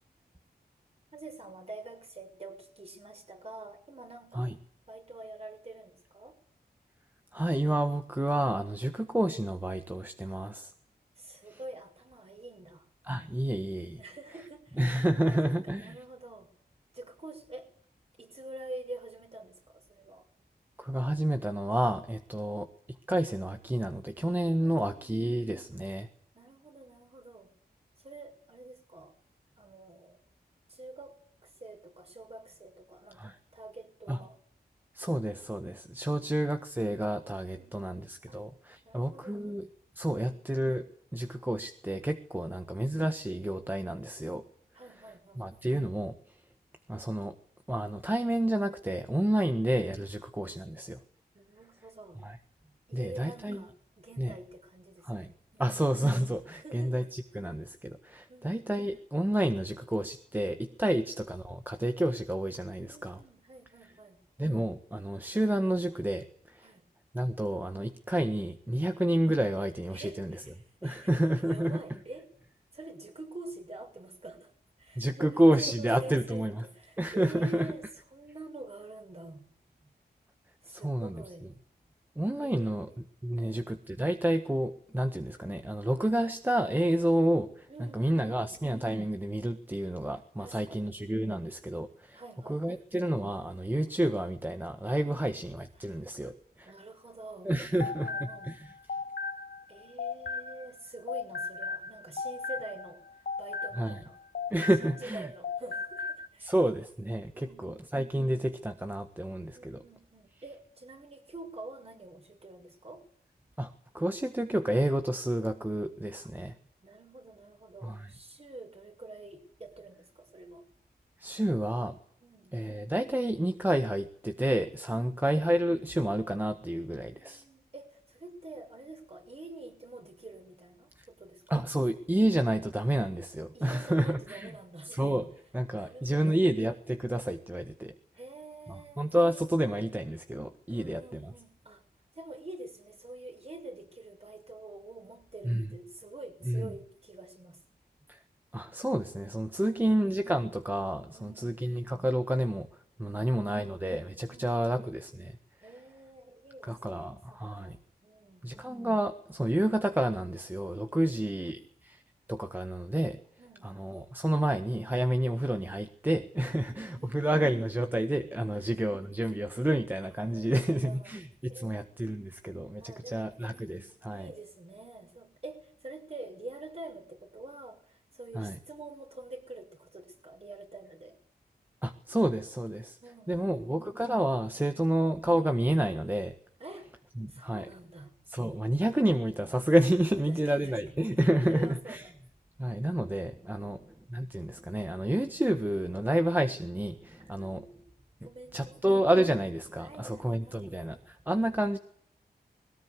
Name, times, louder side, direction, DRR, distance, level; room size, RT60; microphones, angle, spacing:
voice 1, 1.1-4.5 4.9-6.4 10.2-10.4 11.2-12.9 13.9-14.8 15.1-16.5 16.9-17.7 18.2-20.3 24.6-25.3 26.3-27.5 28.0-29.1 29.6-30.2 30.7-31.1 31.4-34.4 37.5-37.9 38.3-38.4 38.8-39.5 44.7-45.4 51.3-52.3 52.9-55.9 56.5-57.1 58.3-58.6 62.8-64.2 66.6-66.8 69.9-71.1 71.4-72.3 72.7-74.5 74.8-77.9 78.1-79.4 80.6-81.5 82.4-82.9 83.3-83.6 87.7-88.6 90.4-90.9 92.1-92.8 95.0-95.3 95.8-96.0 96.6-98.5 99.7-103.0 103.4-104.2 104.8-106.5 107.3-107.8 109.5-113.0 116.1-116.3 116.8-120.6 122.2-122.5 124.9-125.3 127.1-131.4 133.5-135.0 135.7-136.4 138.1-139.1 140.7-141.8 142.1-147.6 149.5-150.0 151.1-151.6 154.3-154.8 155.6-158.5 160.9-161.6 163.4-163.7 166.5-167.4 168.4-168.7 170.2-171.2 171.5-172.0 172.8-173.4 174.1-181.2 183.0-183.8 186.6-186.9 187.3-188.1 190.1-190.7 191.5-192.1 193.6-193.9 197.2-197.9 198.2-198.8 199.8-200.7, right 2 dB, 35° right, 5 dB, 6.3 m, -47 dB
voice 2, 7.3-10.7 11.5-11.6 13.0-14.0 14.8-15.9 20.8-22.7 23.1-26.1 33.2-33.4 34.1-34.2 34.9-39.7 39.9-40.8 41.1-44.4 45.4-46.1 46.9-47.3 47.7-51.0 52.2-52.4 52.9-53.6 54.2-54.3 55.0-55.3 55.6-63.2 64.4-66.7 67.1-70.4 70.8-71.8 75.0-76.6 77.0-77.7 80.7-81.2 82.2-82.9 83.2-92.2 92.5-96.7 97.4-98.1 98.6-98.7 103.7-104.0 104.5-105.3 106.4-109.8 113.6-116.5 117.8-118.1 121.2-122.0 122.5-127.4 131.5-134.5 134.9-135.3 135.5-137.9 139.0-141.3 145.4-145.7 146.4-146.7 148.1-148.2 148.5-152.7 153.0-155.4 155.6-155.7 156.6-157.8 158.4-161.6 162.3-163.2 163.6-174.3 178.3-178.6 181.8-183.0 183.3-186.3 187.2-187.7 188.3-192.0 192.6-193.8 194.1-197.6 198.5-201.8, right 1 dB, 10° right, 7 dB, 1.6 m, -30 dB
sound 1, 97.5-100.8 101.1-105.2 105.4-106.3, left 4 dB, 65° left, 1.2 m, -37 dB
21.5 x 18.5 x 9.7 m, 0.62 s
wide cardioid pair, 115°, 17 cm